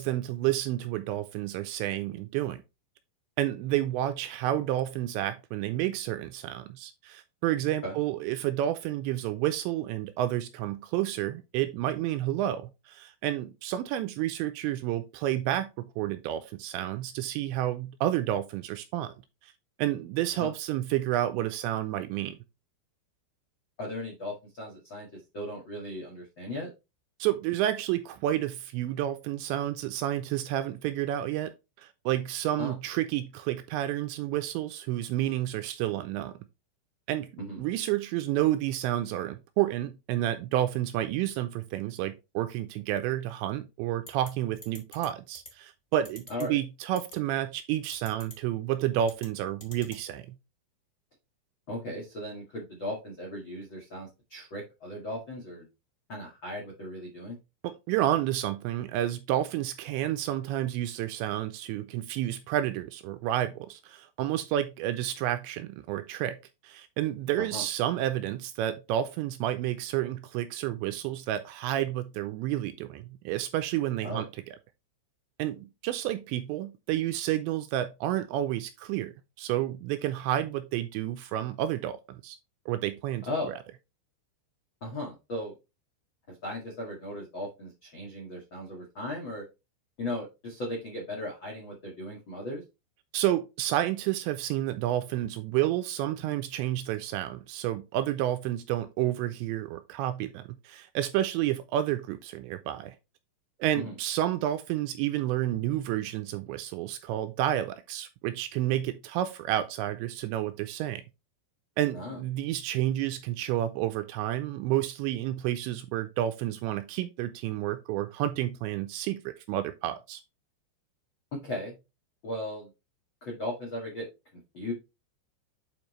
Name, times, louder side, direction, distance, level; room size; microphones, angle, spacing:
voice 1, 0.0-2.6 3.4-19.1 19.4-19.5 19.8-22.4 27.2-31.5 31.8-36.4 37.1-37.3 37.6-50.4 57.6-66.4 66.6-74.3 75.4-82.4 82.7-83.6 93.1-103.0 103.6-111.0 111.8-120.2, right 13 dB, 85° right, 2.6 m, -30 dB
voice 2, 23.8-26.7 32.6-32.7 37.4-37.6 46.3-46.6 51.7-55.7 56.1-57.4 67.4-67.6 74.0-74.2 83.2-83.6 84.8-85.5 86.3-89.4 90.0-92.6 103.7-103.9 111.9-112.2 121.3-121.7 122.2-122.7 123.2-124.1 124.5-124.7, left 1 dB, 90° left, 1.0 m, -37 dB
sound 1, 44.1-44.3 44.6-45.1 45.3-45.5 46.0-46.4 47.0-47.1 47.9-48.3 49.0-49.3 49.6-50.0, equal, 35° left, 0.7 m, -45 dB
8.9 x 4.6 x 3.1 m
omnidirectional pair, 5.5 m